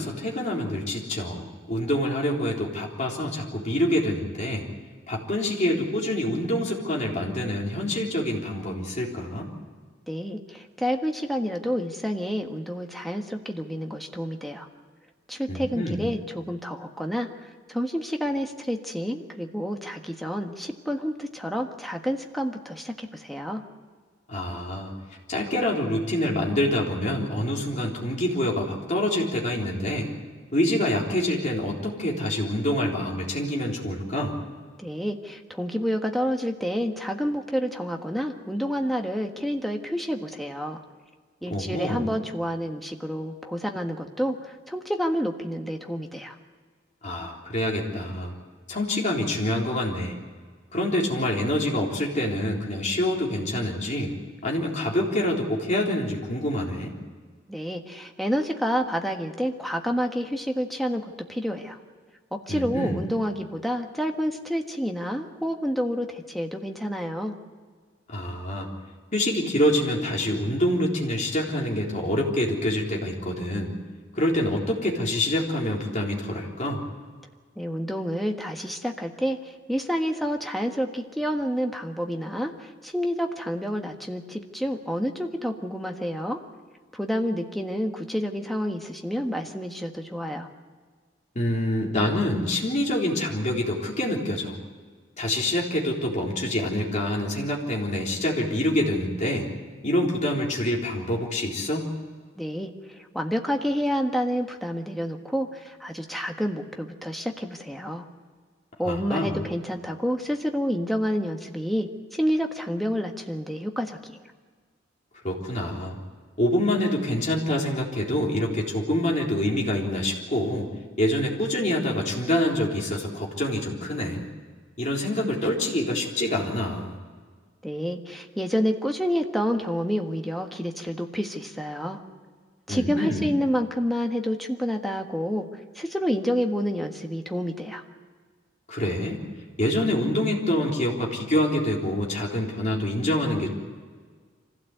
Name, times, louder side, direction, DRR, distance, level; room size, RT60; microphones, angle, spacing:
voice 1, 0.0-4.6 5.1-9.5 15.5-16.1 24.3-24.9 25.3-30.1 30.5-34.4 41.5-42.0 47.0-48.3 48.7-50.2 50.7-54.1 54.4-56.9 62.5-63.0 68.1-68.7 69.1-73.7 74.1-76.8 91.4-94.5 95.2-99.5 99.8-102.0 108.8-109.4 115.2-116.0 116.4-120.7 121.0-124.2 124.8-126.9 132.7-133.3 138.7-139.2 139.6-143.5, left 1 dB, 40° left, -2 dB, 3.8 m, -26 dB
voice 2, 10.1-14.7 15.3-17.3 17.7-23.6 34.8-40.8 41.4-46.3 57.5-61.8 62.3-67.3 77.6-79.4 79.7-86.4 86.9-90.5 102.4-102.7 103.1-108.0 108.8-114.1 127.6-132.0 132.7-135.5 135.7-137.8, equal, ahead, 3 dB, 1.5 m, -29 dB
24.5 x 16.0 x 8.0 m, 1.6 s
head